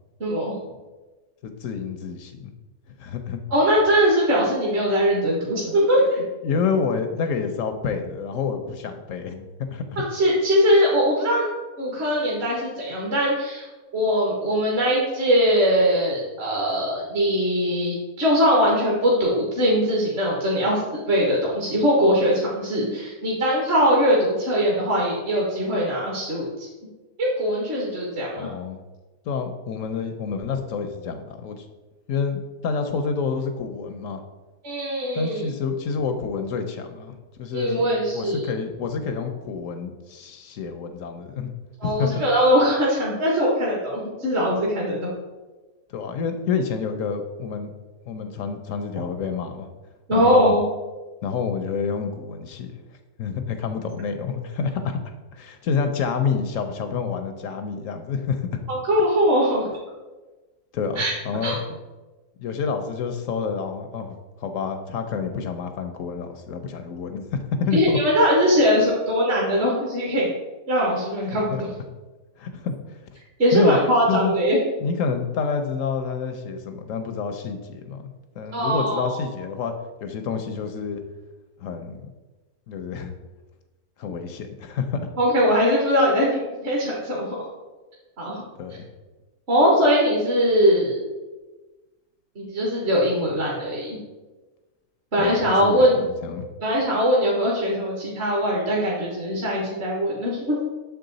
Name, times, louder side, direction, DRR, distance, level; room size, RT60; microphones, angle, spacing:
voice 1, 0.2-0.5 3.5-6.2 10.0-11.5 11.8-13.7 13.9-26.7 27.2-28.5 34.6-35.5 37.5-38.5 41.8-45.1 50.1-50.6 58.7-59.6 61.0-61.1 61.4-61.5 67.7-70.3 70.7-71.6 73.4-74.6 78.5-79.2 85.2-87.5 88.2-88.4 89.5-91.0 92.4-94.0 95.1-96.1 96.6-100.6, equal, 45° right, -4 dB, 1.3 m, -21 dB
voice 2, 1.4-2.5 3.0-3.4 6.4-10.0 28.4-28.8 29.3-31.7 32.1-34.2 35.1-41.5 41.8-42.3 45.9-47.7 48.1-49.7 50.1-50.5 51.2-52.7 53.2-55.0 55.3-58.5 60.7-61.8 62.4-68.0 71.3-71.6 72.4-73.0 73.5-73.8 74.1-74.3 74.8-79.7 80.0-81.0 81.6-82.1 82.7-83.1 84.0-85.1 88.6-88.9 95.2-96.4, left 5 dB, 70° left, 6 dB, 0.8 m, -28 dB
6.9 x 4.7 x 3.9 m, 1.2 s
omnidirectional pair, 1.7 m